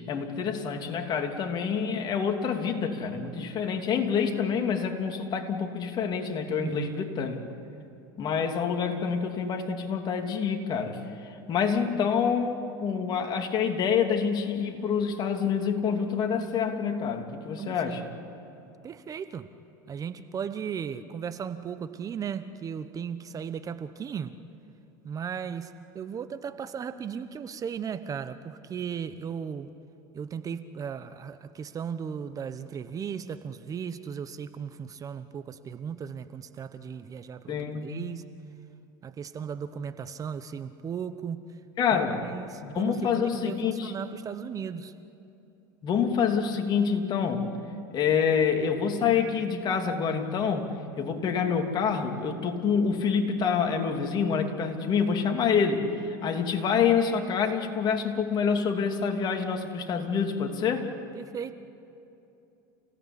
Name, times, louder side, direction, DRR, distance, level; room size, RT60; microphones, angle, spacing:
voice 1, 0.1-7.4 8.2-18.1 37.5-37.9 41.8-42.2 42.6-43.9 45.8-47.5 47.9-60.9, left 6 dB, 40° left, 4 dB, 3.1 m, -27 dB
voice 2, 6.6-7.0 17.6-18.0 18.8-19.5 19.9-24.4 25.0-29.7 30.1-38.2 39.0-41.6 41.9-44.9 61.1-61.5, right 7 dB, 30° right, 11 dB, 1.1 m, -36 dB
29.0 x 17.5 x 10.0 m, 2.7 s
hypercardioid pair, 100°, 11 cm